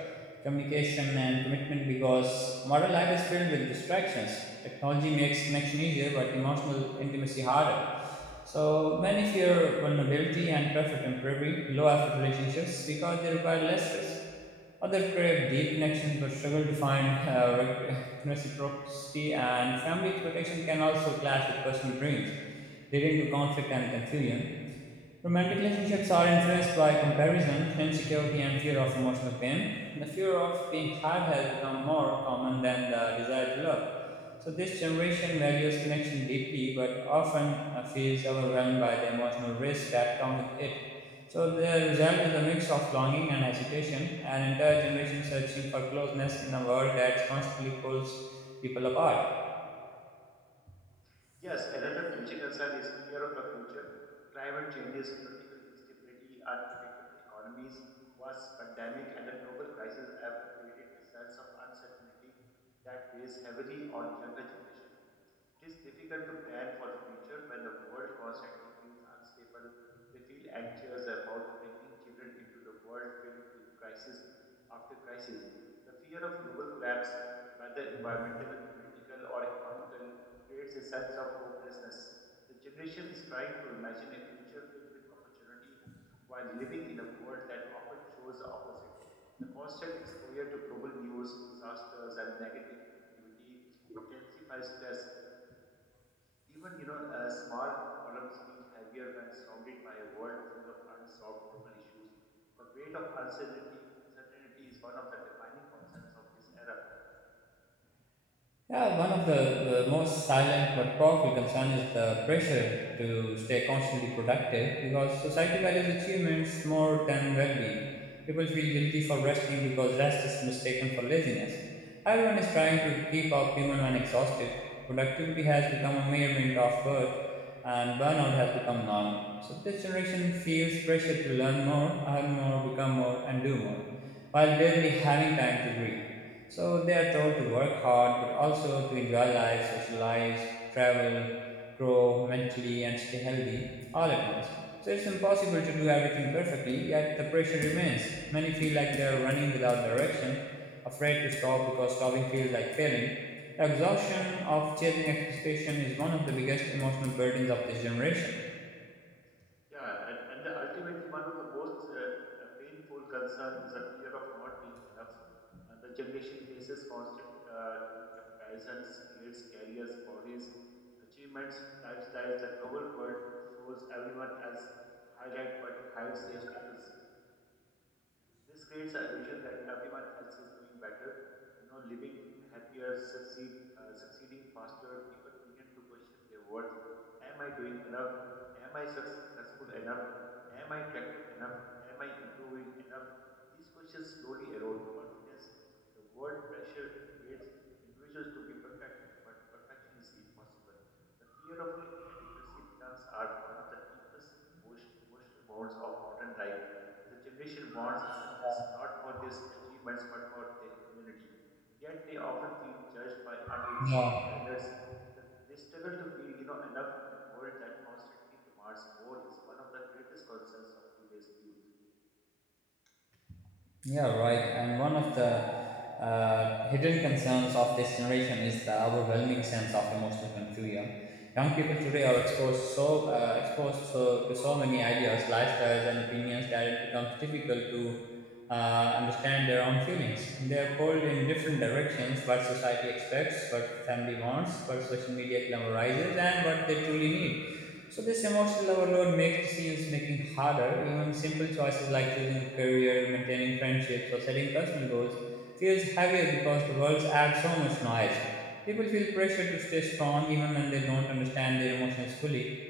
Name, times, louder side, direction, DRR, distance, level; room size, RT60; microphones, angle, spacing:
voice 1, 0.4-14.1 14.8-22.2 22.5-24.8 25.2-33.8 34.5-40.7 41.3-49.3 93.9-94.0 108.7-117.8 118.3-121.6 122.0-124.5 124.9-129.2 129.5-133.8 134.3-136.0 136.5-141.3 141.8-143.7 143.9-144.5 144.8-150.4 150.8-153.1 153.6-158.3 201.4-201.5 202.2-202.4 207.7-208.1 208.4-208.6 213.5-214.1 223.8-238.0 238.5-258.2 258.7-262.4, right 1 dB, 15° right, -1 dB, 0.6 m, -30 dB
voice 2, 51.4-53.9 54.3-56.6 57.1-57.8 58.2-60.9 61.1-61.7 62.0-62.3 62.8-64.4 65.6-69.7 70.3-73.4 73.8-74.2 74.7-75.4 76.0-77.2 77.6-80.1 80.5-82.1 82.6-85.0 85.4-85.8 86.3-88.8 89.5-92.8 93.2-93.6 94.1-95.1 96.5-102.0 102.6-103.8 104.2-106.1 106.3-106.8 159.7-165.1 165.7-168.1 168.4-170.5 171.1-173.2 173.6-174.7 175.1-176.9 178.5-181.1 181.6-185.0 185.4-186.0 186.3-186.7 187.2-188.1 188.5-190.0 190.5-191.5 191.8-193.0 193.5-195.5 196.0-197.4 197.8-198.5 198.8-198.9 199.2-199.3 199.7-200.3 200.7-200.8 201.4-201.9 202.5-203.8 204.1-204.3 204.6-206.5 207.2-209.4 209.7-211.3 211.8-213.9 214.3-214.7 215.5-218.0 218.6-220.8 221.1-221.5, equal, ahead, -6 dB, 2.1 m, -45 dB
15.0 x 11.5 x 3.1 m, 2.3 s
head